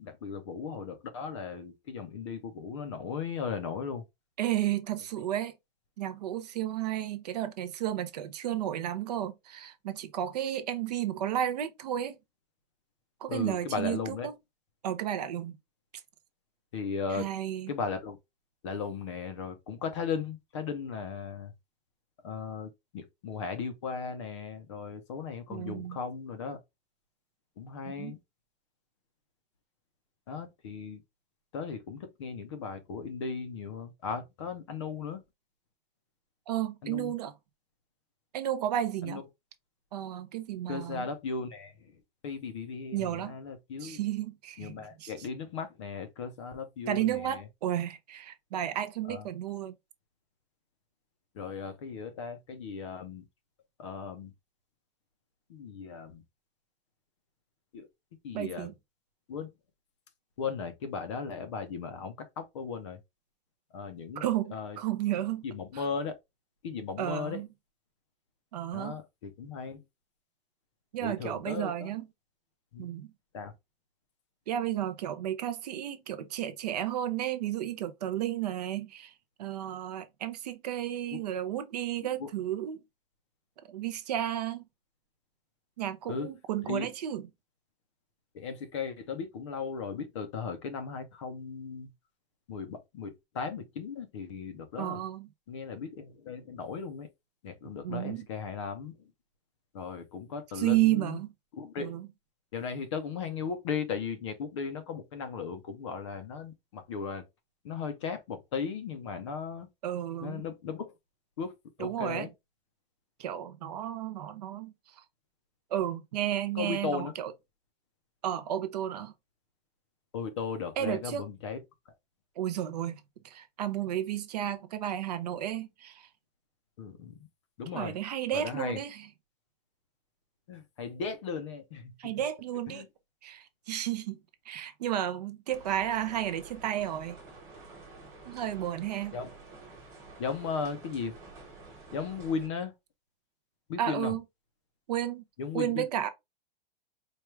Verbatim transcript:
Đặc biệt là Vũ hồi đợt đó là cái dòng indie của Vũ nó nổi ơi là nổi luôn. Ê, thật sự ấy, nhạc Vũ siêu hay. Cái đợt ngày xưa mà kiểu chưa nổi lắm cơ, mà chỉ có cái em vê mà có lyric thôi ấy, có cái Ừ, lời cái bài trên lạ lùng YouTube đấy. á. Ờ, cái bài lạ lùng. Thì ờ, cái Hay. bài lạ lùng lạ lùng nè, rồi cũng có Thái Linh. Thái Linh là ờ, những mùa hạ đi qua nè, rồi số này em Ừ. còn dùng không rồi đó, cũng Ừ. hay. Đó thì tớ thì cũng thích nghe những cái bài của indie nhiều hơn. À có anh Nu nữa. Ờ, anh anh Nu Nu nữa. Anh Nu có bài gì anh nhở? Nu Ờ, cái gì mà Cause I love you nè, baby baby nhiều lắm. I love you. Nhiều bài gạt đi nước mắt nè, Cause I love Cả đi you nước mắt. nè. Ui, bài iconic Ờ, của Nu luôn. rồi ờ, cái gì nữa ta, cái gì ờ, ờ, cái gì ờ, cái Bài gì gì? ờ, quên quên rồi, cái bài đó là bài gì mà ổng cắt tóc có quên rồi. Ờ, những Không, ờ, không nhớ. gì mộng mơ đó, cái gì mộng mơ Ờ, đấy. ờ. Đó thì cũng hay. Nhưng Thì mà kiểu thường bây tớ giờ có nhá. Ừ. sao Yeah, bây giờ kiểu mấy ca sĩ kiểu trẻ trẻ hơn ấy, ví dụ như kiểu Tờ Linh này, ờ, em xê ca Wood- rồi là Woody các Wood- thứ, Visa, nhạc cũng ừ, cuốn cuốn đấy thì, chứ. thì em xê ca thì tớ biết cũng lâu rồi, biết từ từ thời cái năm hai không một tám mười chín á, thì đợt Ờ, đó là nghe là biết em xê ca sẽ nổi luôn ấy. Nhạc đợt đó ừ. em xê ca hay lắm. Rồi cũng có Tờ Duy mà. Linh, Woody. Ừ. Dạo này thì tớ cũng hay nghe Woody, tại vì nhạc Woody nó có một cái năng lượng cũng gọi là nó, mặc dù là nó hơi trap một tí nhưng mà nó Ừ, nó nó nó búp búp đúng ok rồi ấy. ấy. Kiểu nó nó nó ừ, nghe Có nghe Obito nó nữa. kiểu ờ Obito nữa. Obito đợt Ê, ra đợt cái trước, bơm cháy. ôi giời ơi, album với Visa có cái bài Hà Nội ấy, Ừ, đúng cái bài rồi, đấy hay bài đó đét luôn hay ấy, hay dead luôn ấy. hay đét luôn ý. Nhưng mà tiếc quá là hai người đấy chia tay rồi, hơi buồn ha. giống giống ờ, cái gì, giống Win á, biết À Win không? ừ, Win Giống Win Win với biết. cả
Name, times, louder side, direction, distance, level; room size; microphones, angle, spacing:
voice 1, 0.0-4.0 13.3-14.3 16.7-17.3 17.7-18.2 18.6-21.5 22.2-26.6 27.6-28.2 30.3-31.0 31.5-35.2 36.8-37.1 39.0-39.3 40.7-42.0 42.2-44.0 44.6-47.5 49.1-49.3 51.3-53.2 53.8-54.3 55.5-56.2 57.7-57.9 58.2-58.7 59.3-59.5 60.4-63.0 63.7-64.8 65.4-66.2 66.6-67.4 68.7-69.8 71.0-71.9 72.7-72.9 73.3-73.5 81.1-81.2 82.2-82.3 86.1-86.3 86.6-86.9 88.3-91.9 92.5-95.0 95.5-97.1 97.4-99.1 99.7-101.2 101.5-101.9 102.5-107.2 107.6-109.7 110.2-110.9 111.4-111.5 111.8-112.3 116.5-117.1 120.1-121.6 126.8-127.3 127.6-128.0 128.3-128.8 130.5-132.1 132.7-132.9 139.1-139.3 140.2-141.1 141.9-142.7 143.7-144.2 145.4-145.9, left 5 dB, 30° left, 0.4 m, -36 dB
voice 2, 4.4-5.5 6.0-12.2 13.2-14.3 14.8-15.6 17.1-17.7 25.5-26.0 28.0-28.1 36.5-37.3 38.3-39.2 39.9-41.0 42.9-43.4 43.8-45.1 46.9-49.7 58.3-58.7 64.2-65.5 67.0-67.5 68.5-69.0 70.9-72.1 72.8-73.1 74.5-79.1 79.4-82.8 83.7-84.6 85.8-87.3 94.8-95.3 97.8-98.2 100.6-101.3 101.8-102.1 109.8-110.4 111.8-112.3 113.2-114.7 115.7-117.3 118.2-119.1 120.8-121.3 122.4-126.1 127.7-129.1 132.0-132.8 133.2-134.2 134.5-137.2 138.2-139.1 143.8-144.2 144.9-145.2 145.5-146.1, right 12 dB, 40° right, 0.5 m, -32 dB
sound 1, 135.5-142.5, right 3 dB, 10° right, 1.3 m, -50 dB
4.5 x 2.3 x 3.1 m
supercardioid pair, 170°, 30 cm